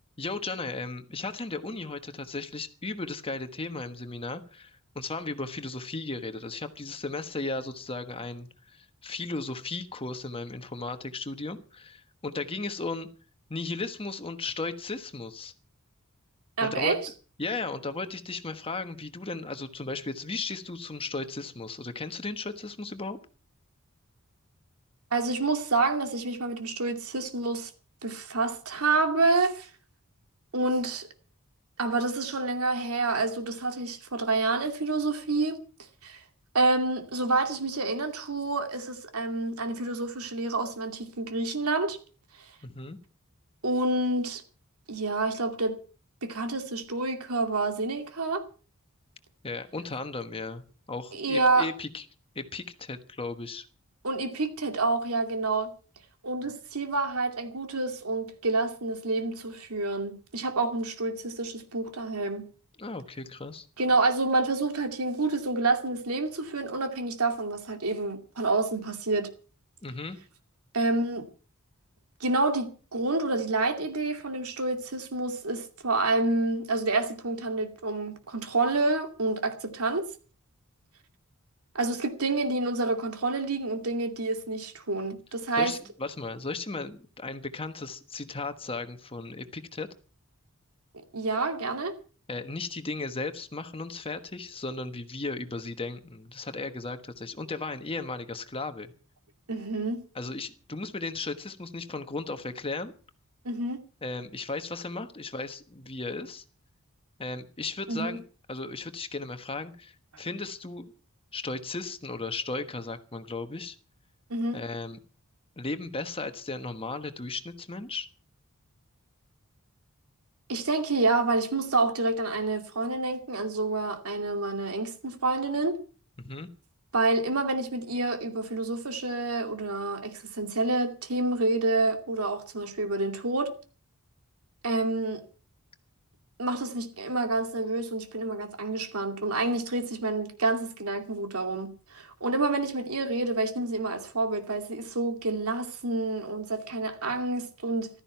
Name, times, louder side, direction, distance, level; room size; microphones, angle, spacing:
voice 1, 0.2-13.1 13.5-15.5 16.6-17.0 17.4-23.2 42.6-43.0 49.4-50.6 50.9-52.0 52.3-53.7 62.8-63.7 69.8-70.2 85.5-89.9 92.3-98.9 100.1-102.9 104.0-106.4 107.2-108.2 108.5-110.9 111.3-113.7 114.5-115.0 115.6-118.1 126.2-126.5, left 3 dB, 25° left, 1.3 m, -36 dB
voice 2, 16.6-17.0 25.1-27.7 28.0-29.7 30.5-31.1 31.8-35.6 36.0-36.2 36.5-42.0 43.6-44.4 44.9-45.8 46.2-48.4 51.1-51.7 54.0-55.7 56.2-62.5 63.8-69.3 70.7-71.3 72.2-80.0 81.7-85.7 91.1-91.9 99.5-100.0 103.4-103.8 107.9-108.2 114.3-114.6 120.5-125.8 126.9-133.5 134.6-135.2 136.4-147.9, right 3 dB, 80° right, 2.4 m, -28 dB
15.0 x 13.5 x 5.7 m
head